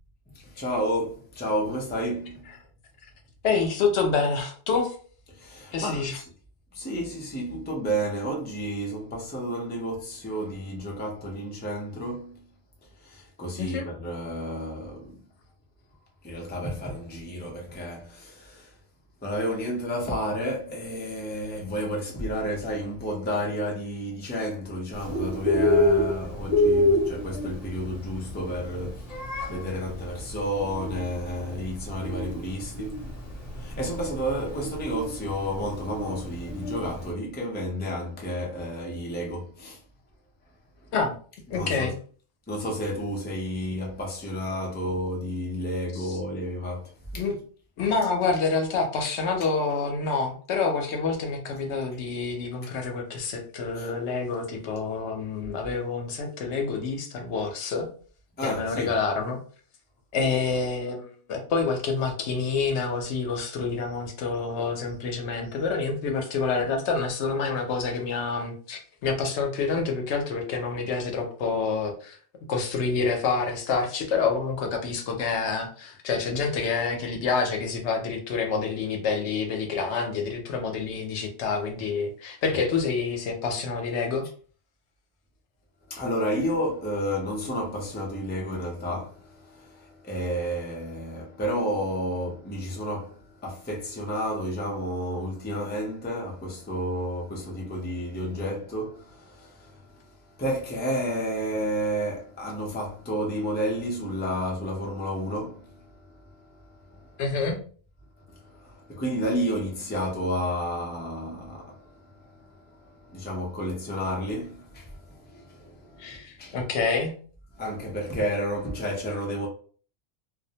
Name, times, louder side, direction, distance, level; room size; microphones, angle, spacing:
voice 1, 0.3-2.5 5.3-6.2 6.7-12.4 13.0-15.2 16.2-18.7 19.2-29.1 29.5-33.2 33.5-39.8 41.5-41.9 42.5-47.2 52.6-52.7 53.8-53.9 58.4-58.9 85.9-99.8 100.4-105.9 106.9-107.0 108.5-112.0 112.3-116.6 117.5-119.5, equal, 15° left, 0.4 m, -31 dB
voice 2, 3.4-5.0 5.7-6.2 13.6-13.9 40.9-41.1 41.5-41.9 45.9-46.2 47.1-47.3 47.8-57.9 58.4-59.4 60.1-72.2 72.5-84.3 107.2-107.6 116.0-117.1, left 4 dB, 80° left, 0.9 m, -27 dB
Bird, 24.9-37.1, left 1 dB, 35° left, 0.8 m, -27 dB
2.4 x 2.0 x 2.7 m
omnidirectional pair, 1.2 m